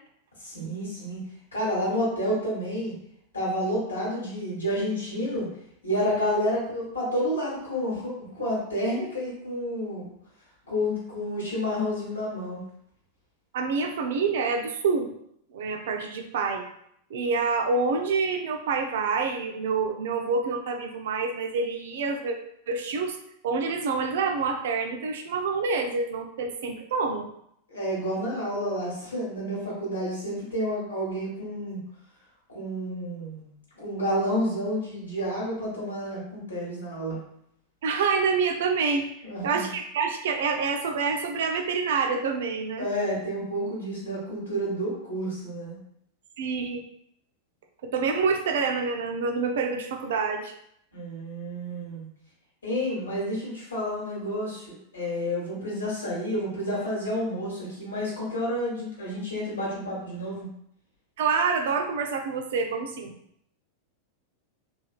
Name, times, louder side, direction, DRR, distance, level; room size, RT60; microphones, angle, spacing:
voice 1, 0.4-1.2 1.5-2.9 3.3-5.5 5.8-10.1 10.7-12.6 27.7-31.8 32.5-33.5 33.7-37.2 39.2-39.7 42.8-45.8 50.9-52.1 52.6-60.5, equal, 70° left, -5 dB, 1.2 m, -30 dB
voice 2, 13.5-15.1 15.5-16.6 17.1-22.4 22.7-23.2 23.4-27.3 37.8-39.1 39.4-42.9 46.4-46.9 47.8-50.5 61.2-63.1, right 4 dB, 55° right, 4 dB, 0.4 m, -27 dB
3.0 x 2.2 x 2.4 m, 0.72 s
figure-of-eight pair, 90°, 0 cm